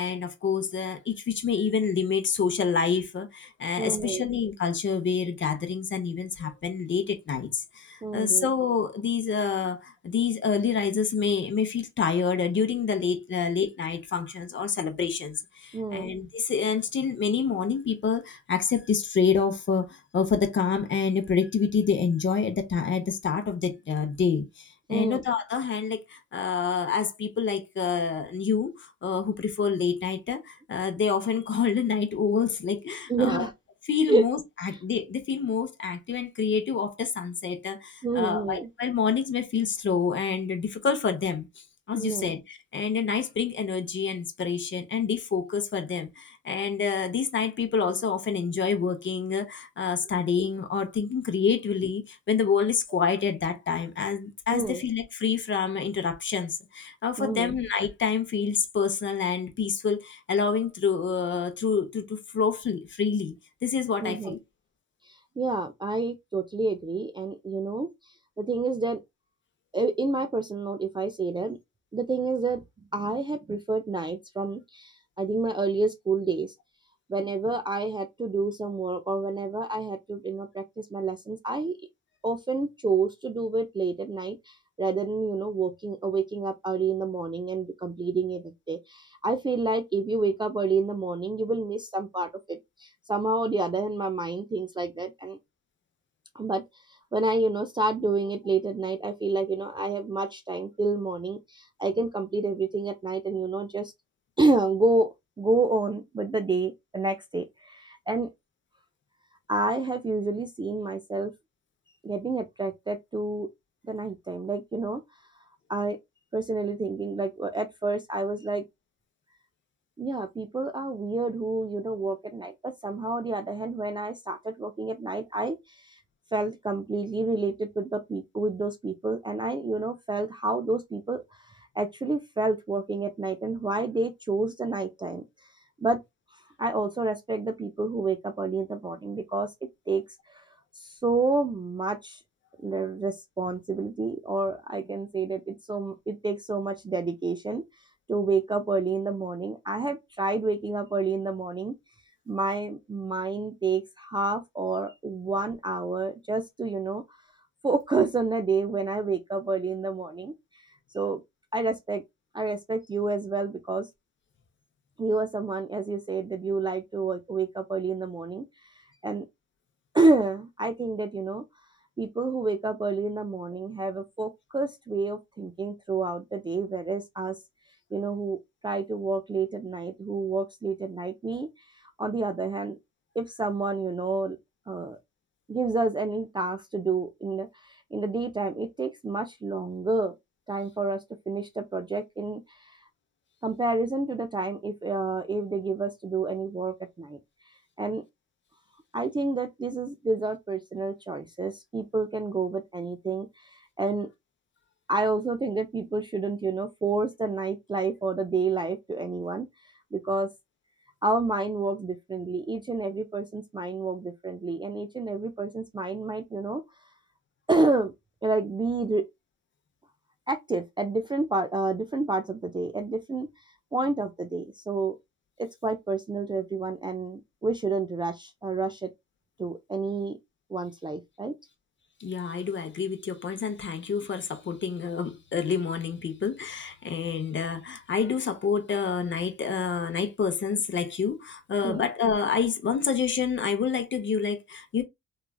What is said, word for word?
and of course uh, it which may even limit social life, uh, Mm-hmm. especially in culture where gatherings and events happen late at nights. Uh, Mm-hmm. so these uh, these early risers may may feel tired uh, during the late uh, late night functions or celebrations, Mm-hmm. and this and still many morning people accept this trade off uh, uh, for the calm and productivity they enjoy at the time at the start of the uh, day. And on Mm-hmm. the other hand, like uh, as people like uh, you uh, who prefer late night, uh, they often called night owls, like uh, Yeah. feel most act- they, they feel most active and creative after sunset, uh, while, Mm-hmm. while mornings may feel slow and difficult for them, as you said. And the nights bring energy and inspiration and deep focus for them. And uh, these night people also often enjoy working, uh, uh, studying or thinking creatively when the world is quiet at that time, as as they Mm-hmm. feel like free from interruptions. Uh, for them, Mm-hmm. nighttime feels personal and peaceful, allowing through uh, through to, to flow free, freely. This is what I feel. Mm-hmm. Yeah, I totally agree. And you know, the thing is that, i- in my personal note, if I say that, the thing is that I have preferred nights from, I think, my earlier school days. Whenever I had to do some work, or whenever I had to, you know, practice my lessons, I often chose to do it late at night rather than, you know, working or waking up early in the morning and completing it that day. I feel like if you wake up early in the morning, you will miss some part of it. Somehow or the other, and my mind thinks like that. And but when I, you know, start doing it late at night, I feel like, you know, I have much time till morning. I can complete everything at night and, you know, just go go on with the day the next day. And I have usually seen myself getting attracted to the nighttime, like, you know, I personally thinking like, uh, at first I was like, yeah, people are weird who, you know, work at night. But somehow on the other hand, when I started working at night, I felt completely related with the people, with those people. And I, you know, felt how those people actually felt working at night and why they chose the night time. But I also respect the people who wake up early in the morning, because it takes so much the responsibility, or I can say that it's so it takes so much dedication to wake up early in the morning. I have tried waking up early in the morning. My mind takes half or one hour just to, you know, focus on the day when I wake up early in the morning. So I respect I respect you as well, because you are someone, as you said, that you like to wake, wake up early in the morning. And I think that, you know, people who wake up early in the morning have a focused way of thinking throughout the day, whereas us, you know, who try to work late at night, who works late at night, we, on the other hand, if someone, you know, uh, gives us any task to do in the in the daytime, it takes much longer time for us to finish the project in comparison to the time if uh, if they give us to do any work at night. And I think that this is these are personal choices. People can go with anything. And I also think that people shouldn't, you know, force the nightlife or the day life to anyone, because our mind works differently. Each and every person's mind works differently, and each and every person's mind might, you know, like be re- active at different part uh, different parts of the day, at different point of the day. So it's quite personal to everyone, and we shouldn't rush uh, rush it to anyone's life, right? Yeah, I do agree with your points, and thank you for supporting um, early morning people. And uh, I do support uh, night uh, night persons like you. Uh, Mm-hmm. but uh, I one suggestion I would like to give, like you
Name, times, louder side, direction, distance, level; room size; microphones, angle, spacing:
voice 1, 0.0-33.5 33.9-41.5 41.9-63.4 63.6-64.4 232.0-244.8, left 6 dB, 40° left, 0.7 m, -27 dB
voice 2, 3.8-4.3 8.0-8.5 15.7-16.2 24.9-25.2 33.1-33.5 34.1-34.2 38.0-38.7 41.9-42.3 54.5-54.8 57.2-57.5 64.0-64.3 65.0-67.9 68.4-69.0 69.7-71.6 71.9-72.6 72.9-76.5 77.1-81.8 82.2-95.4 96.3-103.9 104.4-108.3 109.5-111.3 112.0-113.5 113.9-115.0 115.7-116.0 116.3-118.6 120.0-126.0 126.3-135.2 135.8-136.0 136.6-139.5 139.9-142.2 142.6-147.6 148.1-151.7 152.3-157.2 157.6-160.7 160.9-161.2 161.5-162.0 162.3-163.9 165.0-168.7 169.0-169.2 169.9-171.4 172.0-177.4 177.9-178.4 178.6-181.5 181.7-182.8 183.2-184.4 184.7-185.0 185.5-190.1 190.5-192.8 193.4-197.2 197.8-198.0 198.9-204.1 204.9-209.5 209.9-210.3 211.0-216.6 217.5-217.9 218.2-219.0 220.3-223.3 223.7-225.0 225.4-228.9 229.4-230.2 230.5-231.3 241.6-241.8, right 3 dB, 15° right, 0.3 m, -29 dB
3.1 x 2.3 x 2.2 m
cardioid pair, 90°, 30 cm